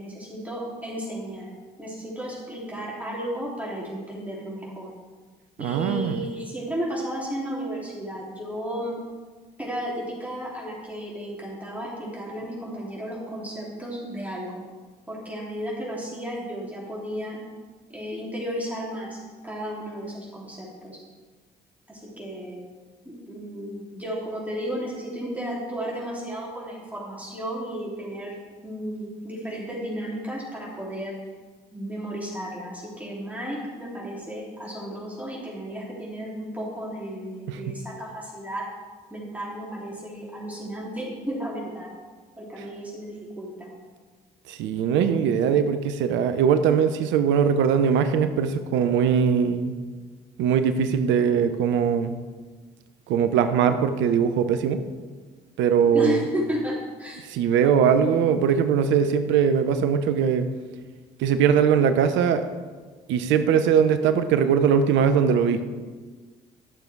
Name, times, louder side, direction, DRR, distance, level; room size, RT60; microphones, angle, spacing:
voice 1, 0.0-1.5 1.8-4.9 5.6-9.0 9.6-14.5 15.1-17.4 17.9-21.0 21.9-22.6 23.1-28.3 28.6-31.2 31.7-38.6 39.1-41.9 42.4-43.7 55.9-57.3 57.6-58.0, equal, 5° right, -6 dB, 3.8 m, -33 dB
voice 2, 5.6-6.2 37.5-37.6 44.5-49.7 50.4-52.1 53.1-54.8 55.6-56.2 57.3-60.5 61.2-62.5 63.1-65.6, right 7 dB, 70° right, 10 dB, 0.8 m, -21 dB
12.0 x 6.9 x 4.7 m, 1.4 s
hypercardioid pair, 50°, 20 cm